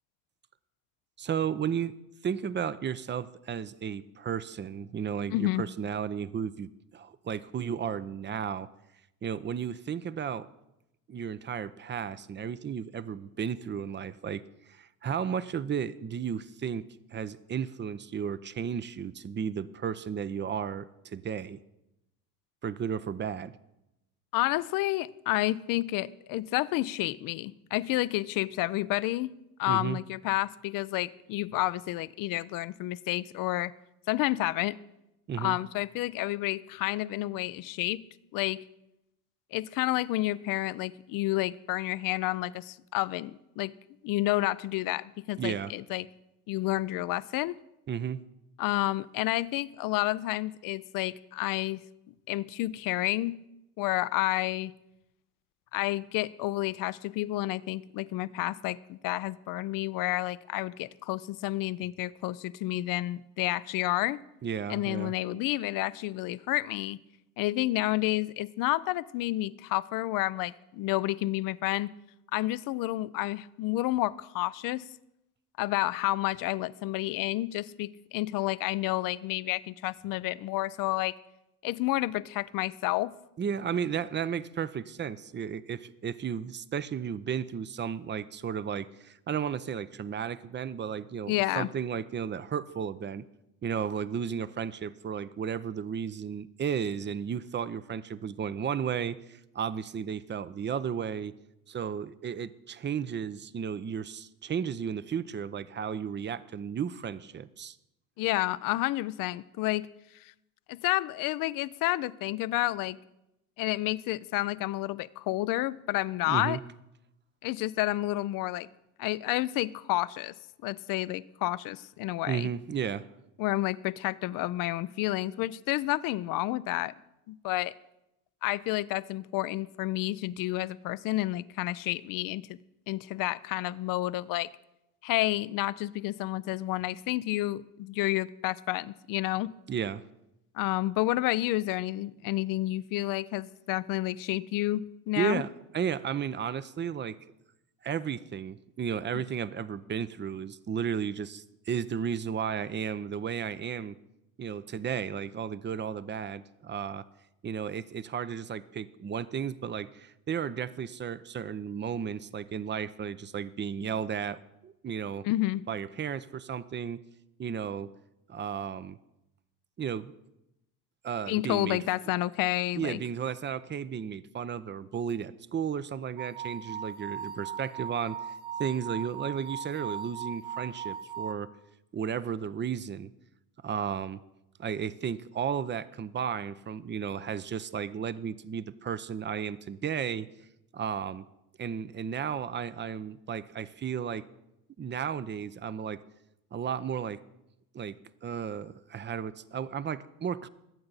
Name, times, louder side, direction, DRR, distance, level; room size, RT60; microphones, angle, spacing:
voice 1, 1.2-1.9 2.2-8.7 9.2-10.5 11.1-14.4 14.7-16.8 17.1-21.6 22.6-23.5 29.7-30.0 35.3-35.6 45.4-45.7 47.9-48.2 64.4-65.1 83.4-93.2 93.6-101.3 101.7-107.8 116.3-116.6 122.3-123.1 139.7-140.0 145.2-145.5 145.7-147.2 147.8-153.9 154.4-157.0 157.4-165.3 165.7-167.0 167.4-167.9 168.3-169.0 169.8-170.1 171.0-171.8 172.7-178.2 178.6-181.5 181.9-183.1 183.6-184.2 184.6-190.3 190.7-191.2 191.6-194.2 194.8-196.0 196.5-197.2 197.7-198.0 198.2-200.5, right 7 dB, 25° right, 16 dB, 0.6 m, -34 dB
voice 2, 5.3-5.6 24.3-29.3 29.6-33.7 34.1-34.8 35.4-38.0 38.3-38.6 39.5-43.7 44.0-46.1 46.5-47.6 48.6-51.8 52.3-53.4 53.8-54.7 55.7-64.2 64.7-67.0 67.4-71.9 72.3-74.9 75.6-81.2 81.6-83.1 91.3-91.7 108.2-109.9 110.7-113.0 113.6-116.6 117.4-118.7 119.0-120.3 120.6-122.5 123.4-126.9 127.3-127.7 128.4-132.6 132.9-134.5 135.0-139.5 140.5-145.4 165.2-165.6 171.3-173.0, left 17 dB, 50° left, 19 dB, 0.6 m, -30 dB
sound 1, 176.2-181.3, right 8 dB, 70° right, 1.0 m, -38 dB
24.5 x 8.7 x 4.0 m, 0.87 s
hypercardioid pair, 70°, 42 cm